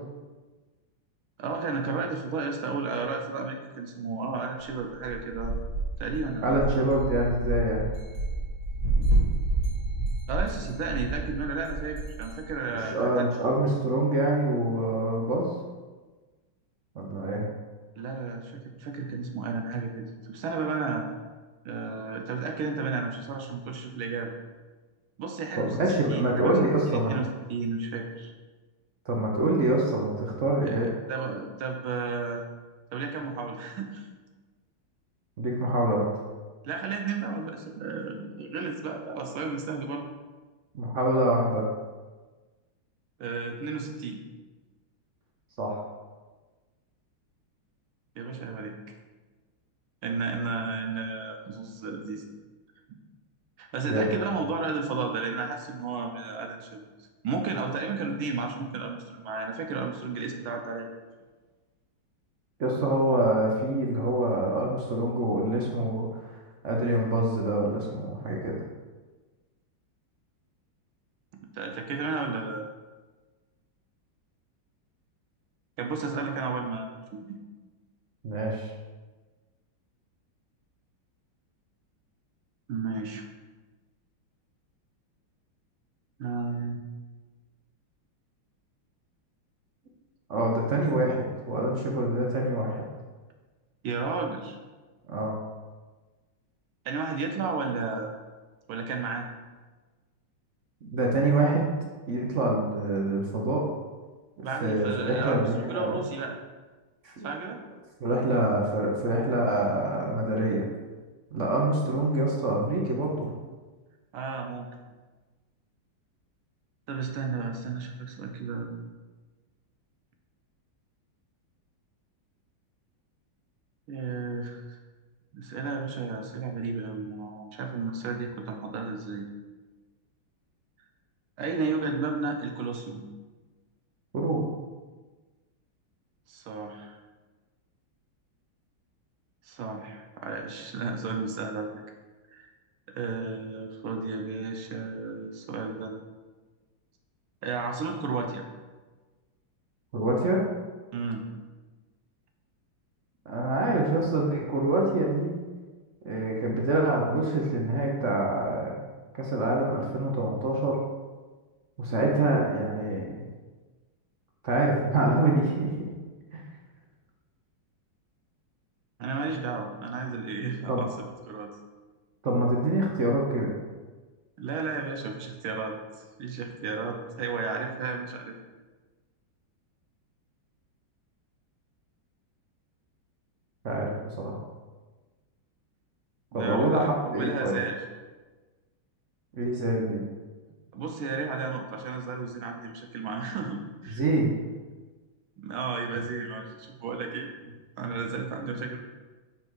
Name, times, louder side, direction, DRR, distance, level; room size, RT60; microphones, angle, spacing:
voice 1, 1.4-5.5 6.0-6.6 10.3-13.3 18.0-21.1 21.6-24.3 25.2-25.8 26.1-26.5 26.9-27.2 27.5-28.3 30.6-32.4 32.9-34.1 36.6-40.0 43.2-44.2 48.2-48.8 50.0-52.3 52.9-53.0 53.6-56.9 57.2-60.9 71.5-72.6 75.8-77.4 82.7-83.2 86.2-86.8 93.8-94.6 96.8-98.1 98.7-99.3 104.4-106.4 107.2-107.6 114.1-114.7 116.9-118.8 123.9-124.8 125.3-129.3 131.4-133.0 136.3-137.0 139.4-141.8 142.3-142.5 142.9-145.9 147.4-148.4 150.9-151.3 169.0-171.0 171.3-171.5 174.4-178.3 186.3-187.8 190.7-194.0 195.4-197.3 197.8-198.8, right 4 dB, 85° right, 4 dB, 1.6 m, -33 dB
sound 1, 5.0-12.5, right 2 dB, 40° right, 1.7 m, -28 dB
voice 2, 6.4-7.9 12.9-15.5 17.0-17.5 25.6-27.1 29.1-30.9 35.4-36.1 40.7-41.7 45.6-45.8 53.9-54.1 62.6-66.1 66.6-68.6 78.2-78.7 90.3-92.8 95.1-95.3 100.8-101.7 102.1-103.7 104.6-106.0 107.0-107.3 108.0-110.7 111.3-113.3 134.1-134.5 149.9-150.4 153.3-155.3 156.0-158.8 159.2-160.8 161.8-163.1 164.4-165.9 166.3-166.4 170.7-170.8 172.2-173.5 183.6-184.4 186.3-187.6 189.3-190.0 193.9-194.4, right 2 dB, 65° right, -1 dB, 0.7 m, -26 dB
5.6 x 4.4 x 4.7 m, 1.3 s
omnidirectional pair, 2.2 m